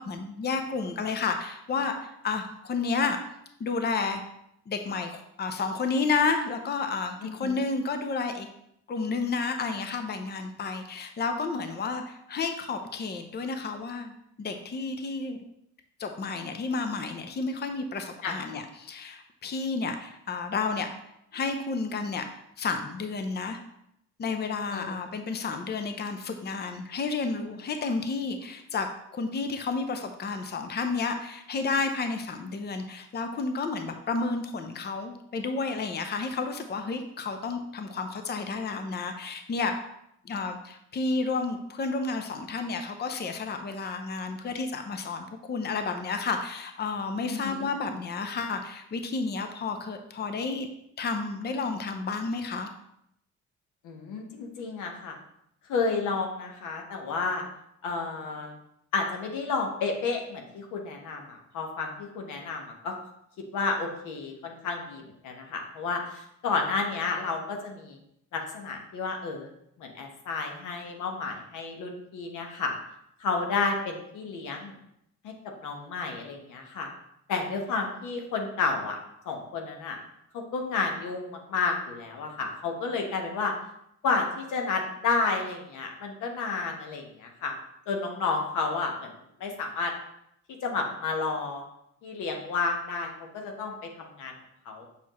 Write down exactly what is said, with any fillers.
เหมือนแยกกลุ่มกันเลยค่ะว่าอ่ะคนเนี้ยดูแลเด็กใหม่อ่าสองคนนี้นะแล้วก็อ่าอีกคนหนึ่งก็ดูแลอีกกลุ่มหนึ่งนะอะไรอย่างเงี้ยค่ะแบ่งงานไปแล้วก็เหมือนว่าให้ขอบเขตด้วยนะคะว่าเด็กที่ที่จบใหม่เนี่ยที่มาใหม่เนี่ยที่ไม่ค่อยมีประสบการณ์ค่ะเนี่ยพี่เนี่ยอ่าเราเนี่ยให้คุณกันเนี่ยสามเดือนนะในเวลาอืมอ่าเป็นเป็นสามเดือนในการฝึกงานให้เรียนรู้ให้เต็มที่จากคุณพี่ที่เขามีประสบการณ์สองท่านเนี้ยให้ได้ภายในสามเดือนแล้วคุณก็เหมือนแบบประเมินผลเขาไปด้วยอะไรอย่างเงี้ยค่ะให้เขารู้สึกว่าเฮ้ยเขาต้องทำความเข้าใจได้แล้วนะเนี่ยอ่าพี่ร่วมเพื่อนร่วมงานสองท่านเนี่ยเขาก็เสียสละเวลางานเพื่อที่จะมาสอนพวกคุณอะไรแบบเนี้ยค่ะเอ่อไม่อืทราบว่าแบม บเนี้ยค่ะวิธีเนี้ยพอเคยพอได้ทำได้ลองทำบ้างไหมคะอืมจริงๆอะค่ะเคยลองนะคะแต่ว่าเอ่ออาจจะไม่ได้ลองเป๊ะๆเหมือนที่คุณแนะนำอะพอฟังที่คุณแนะนำอะก็คิดว่าโอเคค่อนข้างดีเหมือนกันน่ะค่ะเพราะว่าก่อนหน้าเนี้ยเราก็จะมีลักษณะที่ว่าเออเหมือน assign ให้มอบหมายให้รุ่นพี่เนี่ยค่ะเขาได้เป็นพี่เลี้ยงให้กับน้องใหม่อะไรอย่างเงี้ยค่ะแต่ด้วยความที่คนเก่าอะสองคนนั้นน่ะเขาก็งานยุ่งมากๆอยู่แล้วอะค่ะเขาก็เลยกลายเป็นว่า กว่าที่จะนัดได้อะไรอย่างเงี้ยมันก็นานอะไรอย่างเงี้ยค่ะจนน้องๆเขาอะเหมือนไม่สามารถที่จะแบบมารอพี่เลี้ยงว่างได้เขาก็จะต้องไปทำงานของเขา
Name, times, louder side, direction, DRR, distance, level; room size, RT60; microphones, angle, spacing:
voice 1, 0.0-3.2 3.6-4.2 4.7-8.5 8.9-15.4 16.0-21.0 21.3-22.2 22.6-23.6 24.2-39.8 40.2-50.7 51.0-52.7, left 4 dB, 35° left, 7 dB, 0.7 m, -31 dB
voice 2, 7.2-7.6 18.2-18.3 24.7-24.9 47.2-47.7 53.8-55.2 55.7-57.4 57.8-58.6 58.9-62.9 63.5-68.0 68.3-69.5 69.8-72.7 73.2-74.7 75.2-76.9 77.3-79.0 79.3-80.0 80.3-83.5 84.0-87.5 87.9-89.1 89.4-89.9 90.6-91.6 92.0-94.3 94.6-94.9, left 4 dB, 90° left, 3 dB, 1.1 m, -31 dB
7.1 x 4.5 x 3.0 m, 0.76 s
cardioid pair, 90°, 30 cm